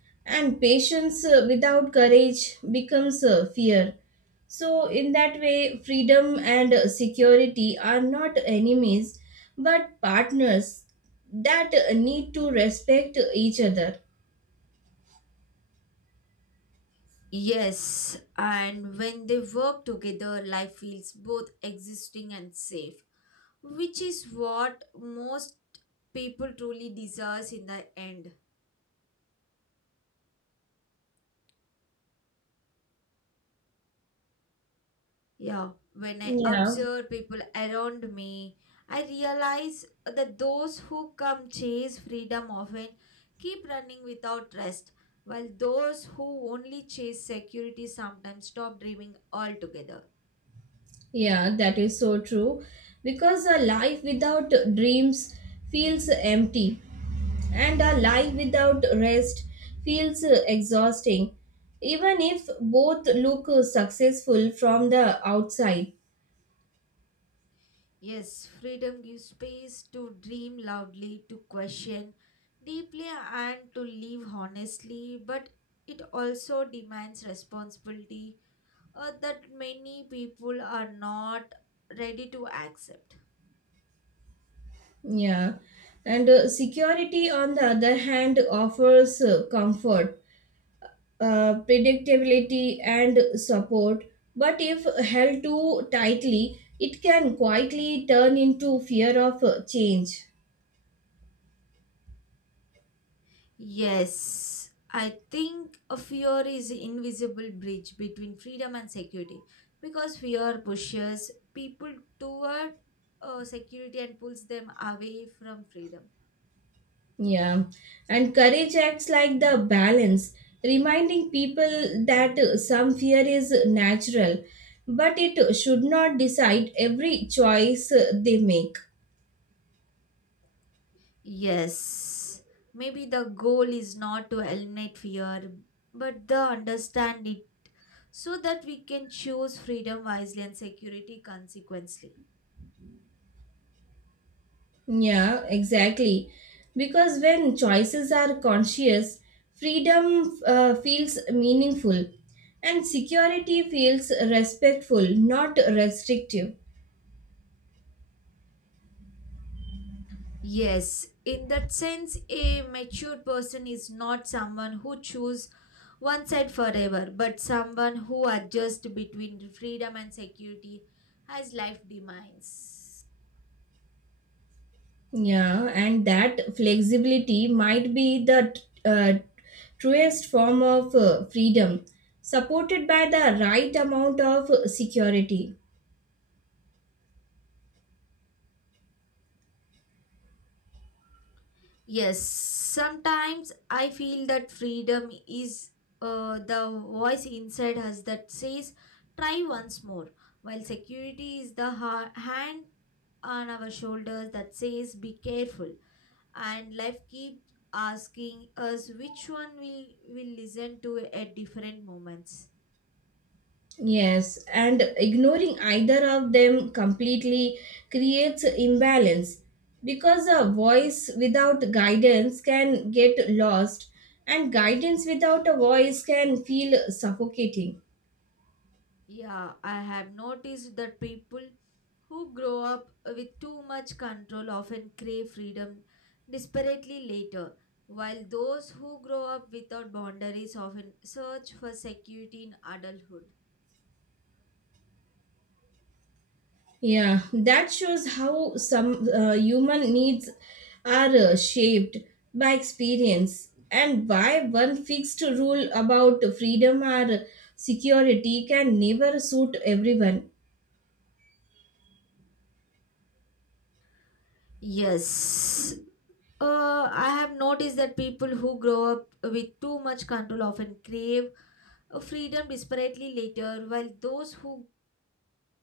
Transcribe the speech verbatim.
and patience uh, without courage becomes uh, fear. So, in that way, freedom and uh, security are not enemies but partners that uh, need to respect each other. Yes, and when they work together, life feels both existing and safe, which is what most people truly desires in the end. Yeah, when I Yeah. observe people around me, I realize that those who come chase freedom often keep running without rest, while those who only chase security sometimes stop dreaming altogether. Yeah, that is so true. Because a life without dreams feels empty, and a life without rest feels uh, exhausting, even if both look uh, successful from the outside. Yes, freedom gives space to dream loudly, to question deeply, and to live honestly, but it also demands responsibility uh, that many people are not ready to accept. Yeah, and uh, security, on the other hand, offers uh, comfort, uh, predictability, and support. But if held too tightly, it can quietly turn into fear of uh, change. Yes, I think a fear is the invisible bridge between freedom and security because fear pushes people toward uh, security and pulls them away from freedom. Yeah, and courage acts like the balance, reminding people that uh, some fear is natural, but it should not decide every choice uh, they make. Yes, maybe the goal is not to eliminate fear, but the understand it so that we can choose freedom wisely and security consequently. Yeah, exactly. Because when choices are conscious, freedom uh, feels meaningful and security feels respectful, not restrictive. Yes, in that sense, a mature person is not someone who chooses one side forever, but someone who adjusts between freedom and security as life demands. Yeah, and that flexibility might be the uh, truest form of uh, freedom, supported by the right amount of uh, security. Yes, sometimes I feel that freedom is uh, the voice inside us that says, try once more, while security is the ha- hand on our shoulders that says, be careful. And life keeps asking us which one we will listen to at different moments. Yes, and ignoring either of them completely creates imbalance because a voice without guidance can get lost, and guidance without a voice can feel suffocating. Yeah, I have noticed that people who grow up with too much control often crave freedom desperately later, while those who grow up without boundaries often search for security in adulthood. Yeah, that shows how some uh, human needs are uh, shaped by experience and why one fixed rule about freedom or security can never suit everyone. Yes, uh, I have noticed that people who grow up with too much control often crave uh, freedom desperately later, while those who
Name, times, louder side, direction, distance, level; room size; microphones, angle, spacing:
voice 1, 0.3-3.9 4.5-9.1 9.3-10.7 11.3-13.9 36.3-36.8 51.1-55.3 55.7-61.3 61.8-65.9 85.0-85.6 86.1-90.1 91.2-94.0 94.4-100.2 117.2-120.3 120.6-128.7 144.9-149.1 149.6-152.1 152.6-156.5 175.1-178.5 178.8-179.2 179.5-181.8 182.3-185.5 213.8-219.3 219.8-223.8 224.3-227.7 246.8-252.0 252.3-253.4 253.7-260.2 265.6-265.8, right 3 dB, 40° right, 0.7 m, -22 dB
voice 2, 17.3-22.9 23.6-25.5 26.1-28.3 35.4-38.5 38.9-42.9 43.4-44.8 45.3-50.0 68.0-72.1 72.6-75.4 75.9-78.3 78.9-81.4 81.9-83.0 103.6-112.7 113.2-116.0 131.2-132.4 132.7-135.6 135.9-137.4 137.9-142.1 160.4-165.5 165.7-170.8 171.3-172.4 191.9-195.7 196.0-200.1 200.4-202.7 203.2-205.7 206.3-207.4 207.7-212.4 229.1-231.5 232.1-235.8 236.3-237.5 237.9-243.2 264.6-265.8 266.4-274.6, left 2 dB, 75° left, 1.6 m, -32 dB
12.0 x 5.0 x 2.7 m
head